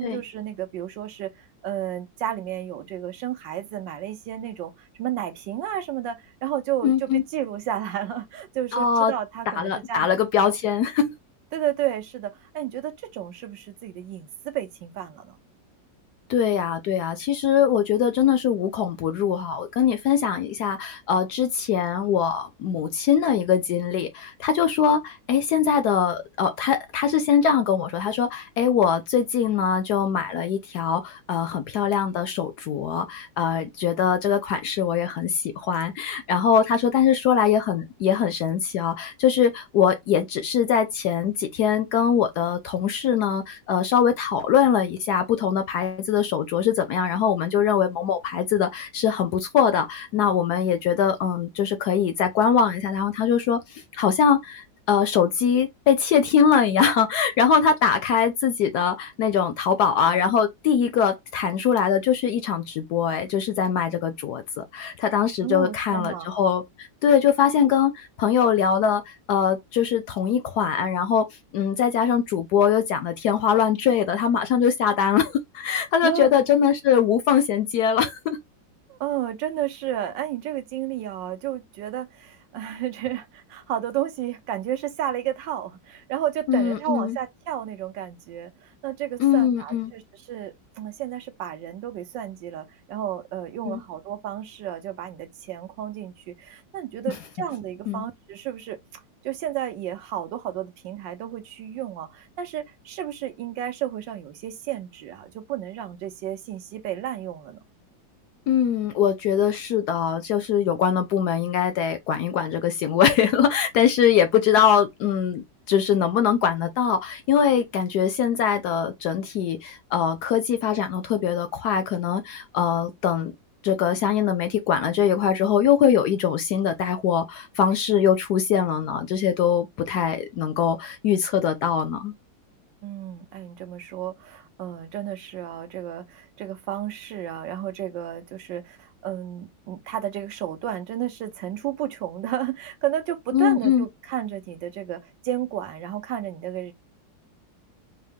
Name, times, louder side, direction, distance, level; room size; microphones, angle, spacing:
voice 1, 0.0-10.2 11.5-15.4 65.4-66.3 76.0-76.3 78.9-107.6 132.8-146.7, right 12 dB, 75° right, 1.4 m, -32 dB
voice 2, 6.8-7.2 8.7-9.1 9.6-11.1 16.3-71.3 71.5-78.4 86.5-87.2 89.2-89.9 93.6-93.8 97.9-98.0 108.5-123.3 123.6-132.1 143.3-143.9, left 8 dB, 70° left, 1.0 m, -22 dB
4.6 x 2.2 x 3.4 m
omnidirectional pair, 2.0 m